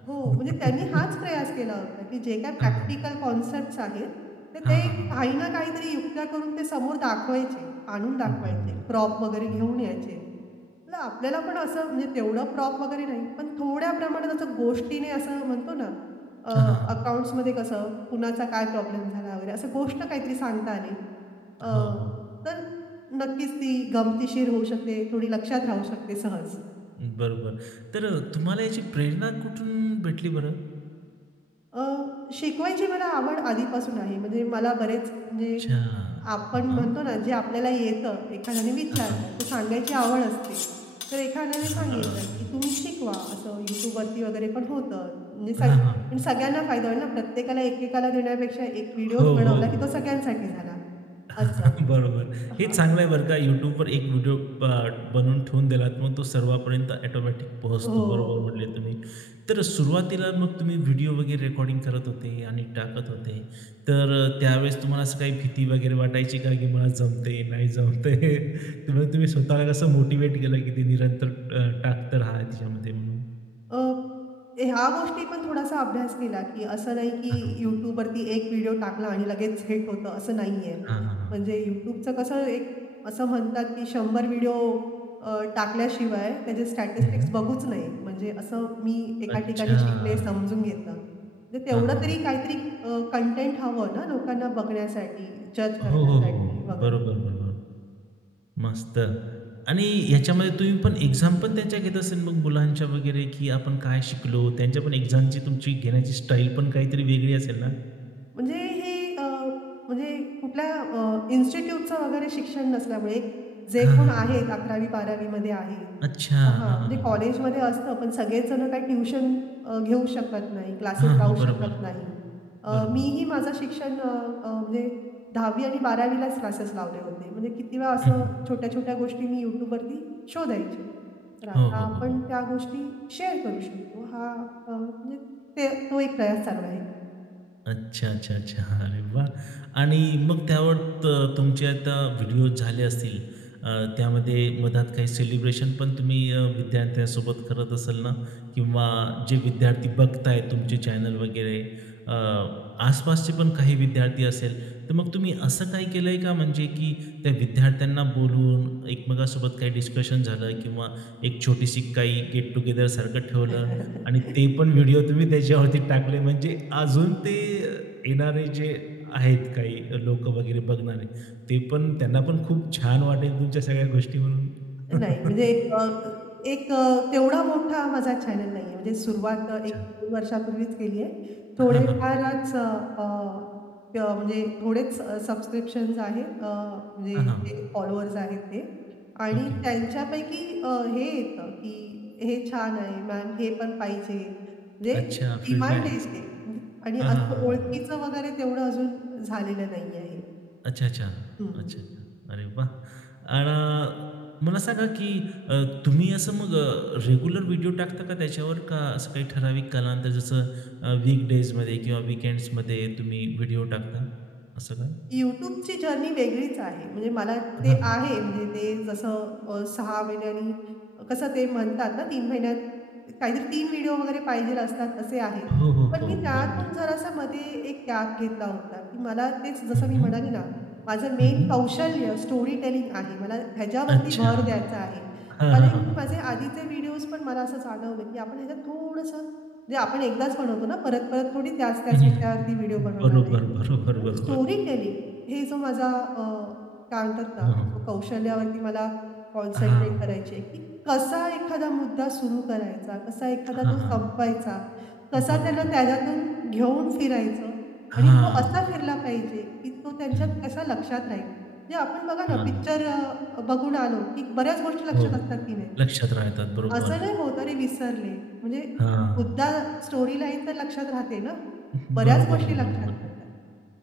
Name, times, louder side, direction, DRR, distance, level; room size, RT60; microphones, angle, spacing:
voice 1, 0.0-4.1 4.5-10.2 10.9-15.9 16.4-21.0 21.6-22.0 22.4-22.6 23.1-26.5 31.7-35.0 35.3-35.6 36.2-40.6 41.1-42.3 42.5-45.7 46.1-50.8 51.4-51.7 52.5-52.8 57.8-58.4 73.7-73.9 74.6-80.8 81.3-82.6 83.0-84.8 85.2-86.9 87.3-91.0 91.5-92.6 92.8-96.9 108.3-109.5 109.9-110.2 110.5-113.2 113.7-115.9 116.4-121.4 121.6-122.1 122.6-124.9 125.3-130.9 131.4-133.7 133.9-135.2 135.6-136.9 163.5-164.3 174.9-176.1 176.4-179.7 180.0-181.1 181.6-183.4 183.9-188.7 189.2-194.3 194.8-195.1 195.4-197.6 197.9-200.2 201.4-201.7 215.1-220.5 221.1-222.6 223.2-225.5 225.9-230.5 230.9-235.0 235.5-239.2 239.7-243.4 244.0-245.0 245.3-246.5 246.9-248.9 249.3-250.4 250.9-257.5 258.0-261.3 261.7-265.7 266.7-268.7 269.2-271.4 272.0-273.1, equal, 5° right, 4 dB, 0.7 m, -28 dB
voice 2, 2.6-2.9 4.6-5.2 8.3-8.8 9.6-9.7 16.5-16.9 21.6-22.2 27.0-30.6 35.7-36.3 36.5-36.9 38.9-39.3 41.7-42.4 45.6-46.0 49.2-49.8 51.3-57.3 57.6-73.2 77.4-77.5 80.8-81.3 87.0-87.3 89.3-89.4 89.7-90.3 91.7-92.2 95.8-97.6 98.6-99.1 99.7-107.8 113.8-114.4 116.0-117.1 121.0-121.7 122.7-123.1 128.0-128.3 131.5-132.2 137.7-143.2 143.6-148.2 148.6-151.7 152.1-157.0 157.2-163.7 164.1-171.1 171.5-174.5 174.9-175.0 181.7-181.9 187.1-187.5 189.3-189.6 194.9-195.9 197.0-197.5 200.6-201.2 201.5-201.6 202.3-204.0 204.4-205.2 205.5-210.5 210.8-214.1 214.6-215.0 217.6-217.9 225.5-226.6 229.7-230.2 231.2-231.5 233.9-234.5 235.3-236.2 241.9-242.3 242.8-244.4 247.4-247.7 249.5-250.0 253.5-254.0 255.1-255.5 257.9-258.5 260.1-260.4 262.3-262.6 264.9-265.2 265.8-266.9 268.8-269.2 271.9-273.0, right 3 dB, 80° right, 11 dB, 0.5 m, -23 dB
sound 1, 38.4-38.7 39.0-40.2 40.4-41.8 42.0-42.3 42.6-43.4 43.7-43.9, left 8 dB, 85° left, 0.6 m, -35 dB
11.0 x 5.4 x 7.1 m, 2.2 s
head